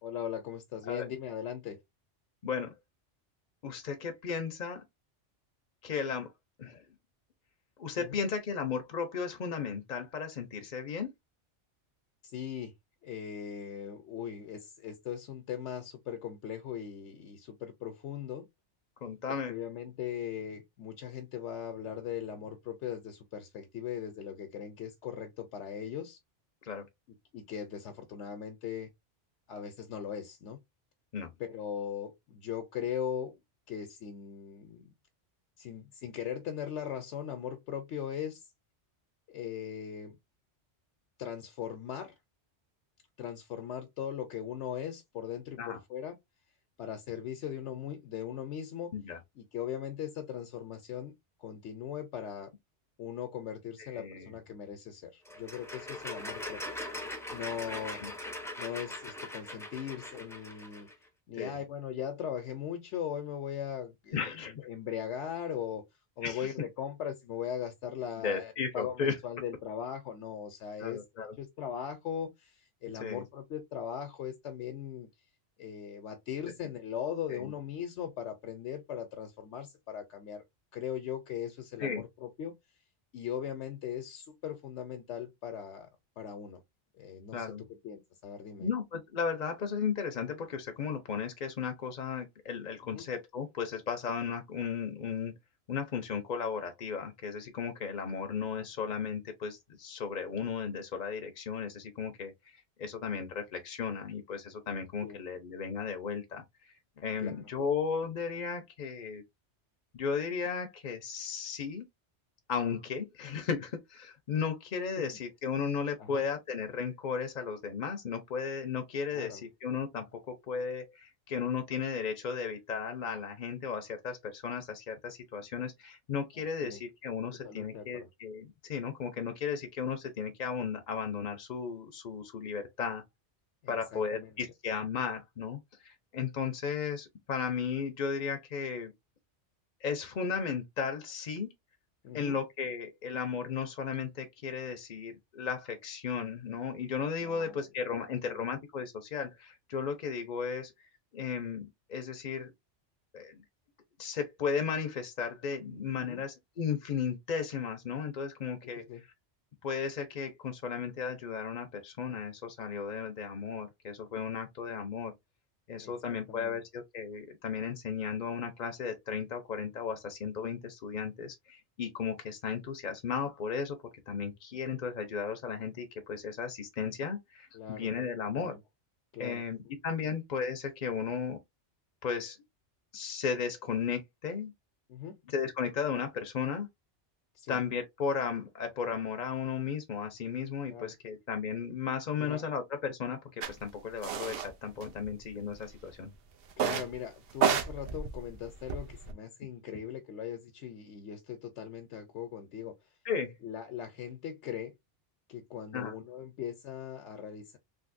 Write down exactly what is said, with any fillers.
Hola, hola, ¿cómo estás? A Bien, ver, dime, adelante. bueno, ¿usted qué piensa que el am usted Ujú. piensa que el amor propio es fundamental para sentirse bien? Sí, eh, uy, es, esto es un tema súper complejo y, y súper profundo, porque Contame. obviamente mucha gente va a hablar del amor propio desde su perspectiva y desde lo que creen que es correcto para ellos Claro, y, y que desafortunadamente a veces no lo es, ¿no? no. Pero yo creo que sin, sin, sin querer tener la razón, amor propio es eh, transformar transformar todo lo que uno es por dentro y por Ah, fuera para servicio de uno muy de uno mismo, ya. y que obviamente esta transformación continúe para uno convertirse en la Eh, persona que merece ser. Yo creo que eso es el amor propio. No no es, este, consentirse ni ni: sí. "Ay, bueno, ya trabajé mucho, hoy me voy a, eh, em embriagar o o me voy a ir de compras y me voy a gastar la el Deshizo, pago sí. mensual del trabajo". No, o sea, Claro, es de claro. hecho, es trabajo, el Sí, amor propio es trabajo, es también, eh, sí, batirse en el lodo de sí, uno mismo para aprender, para transformarse, para cambiar. Creo yo que eso es el sí. amor propio y obviamente es súper fundamental para para uno. Eh, no sé Claro. tú qué piensas. A ver, dime. No, pues, la verdad, pues, es interesante porque usted como lo pone es que es una cosa el el Ujú. concepto, pues, es basado en una un un una función colaborativa, que es decir, como que el amor no es solamente, pues, sobre uno de sola dirección, es decir, como que eso también reflexiona y, pues, eso también como que Sí, le le venga de vuelta. Em, claro. yo diría que yo diría que sí, aunque no quiere decir que uno no le Ajá, pueda tener rencores a los demás, no puede no quiere claro. decir que uno tampoco puede que uno no tiene derecho de evitar a la a la gente o a ciertas personas, a ciertas situaciones. No quiere Okey, decir que uno se tiene totalmente de que acuerdo. que sí, ¿no? Como que no quiere decir que uno se tiene que abonda abandonar su su su libertad para poder Exactamente. dizque amar, ¿no? Entonces, para mí, yo diría que es fundamental, sí, en Ujú. lo que el amor no solamente quiere decir la afección, ¿no? Y yo no digo de, pues, Claro, que roma entre romántico y social. Yo lo que digo es, em, es decir, eh, se puede manifestar de ujú. maneras infinitesimas, ¿no? Entonces, como Sí, sí, que sí. puede ser que con solamente ayudar a una persona, eso salió de de amor, que eso fue un acto de amor. Eso también puede haber Exactamente. sido que también enseñando a una clase de treinta o cuarenta o hasta ciento veinte estudiantes, y como que está entusiasmado por eso, porque también quiere entonces ayudarlos a la gente y que, pues, esa asistencia viene Claro, del amor. claro, claro. Em, y también puede ser que uno, pues, se desconecte Ujú. se desconecta de una persona Sí, también por am eh, por amor a uno mismo, a sí mismo, y pues claro. que también más o menos Mira, a la otra persona, porque pues tampoco le va a aprovechar tampoco también siguiendo esa situación. claro, mira, tú hace rato comentaste algo que se me hace increíble que lo hayas dicho y y yo estoy totalmente de acuerdo contigo. Sí, La la gente cree que cuando ajá, uno empieza a realizar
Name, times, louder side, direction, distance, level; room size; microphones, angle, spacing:
voice 1, 0.0-1.8 7.9-8.1 12.2-12.7 13.0-18.5 19.5-26.2 27.3-28.9 29.5-30.6 31.4-33.4 33.7-34.9 35.6-38.5 39.3-40.2 41.2-42.1 43.2-46.2 46.8-48.9 49.4-51.1 51.4-52.5 53.0-56.6 56.9-58.0 58.6-60.9 61.3-64.2 64.5-65.8 66.2-75.1 75.6-80.4 80.7-82.5 83.1-85.9 86.2-86.6 86.9-88.7 92.8-93.1 98.6-98.7 105.0-105.2 107.2-107.5 115.0-115.1 116.0-116.2 119.1-119.5 126.4-126.8 127.4-128.1 133.6-134.4 142.0-142.4 147.2-147.7 148.2-148.5 156.0-156.2 158.8-159.0 165.8-166.6 177.5-177.9 178.3-178.6 179.1-179.4 184.9-185.2 187.3-187.6 190.7-190.9 192.1-192.4 196.6-202.7 203.4-204.7 205.3-207.6, left 9 dB, 85° left, 1.0 m, -39 dB
voice 2, 2.4-2.7 3.6-4.8 5.8-6.3 6.6-6.8 7.8-11.1 19.0-19.5 26.6-26.9 31.1-31.3 45.6-45.8 48.9-49.2 53.8-54.3 57.9-58.1 61.4-61.6 64.1-64.5 66.2-66.5 68.2-69.2 70.8-71.4 73.0-73.2 77.3-77.5 81.8-82.0 87.3-87.7 88.6-95.3 95.7-102.3 102.8-109.2 109.9-111.8 112.5-133.0 133.7-138.9 139.8-141.5 142.1-150.9 151.1-152.5 153.1-153.4 154.0-158.9 159.6-165.1 165.7-173.8 174.1-178.5 179.2-181.4 182.0-182.4 182.9-184.5 185.3-186.7 187.5-196.1 203.0-203.4 205.7-205.9, left 6 dB, 50° left, 0.6 m, -35 dB
sound 1, 55.3-60.9, left 1 dB, 5° left, 0.4 m, -41 dB
sound 2, 193.4-193.5 194.0-194.5 194.8-195.5 196.5-196.9 197.3-199.1, right 7 dB, 65° right, 0.8 m, -31 dB
3.4 x 2.6 x 2.5 m
omnidirectional pair, 1.2 m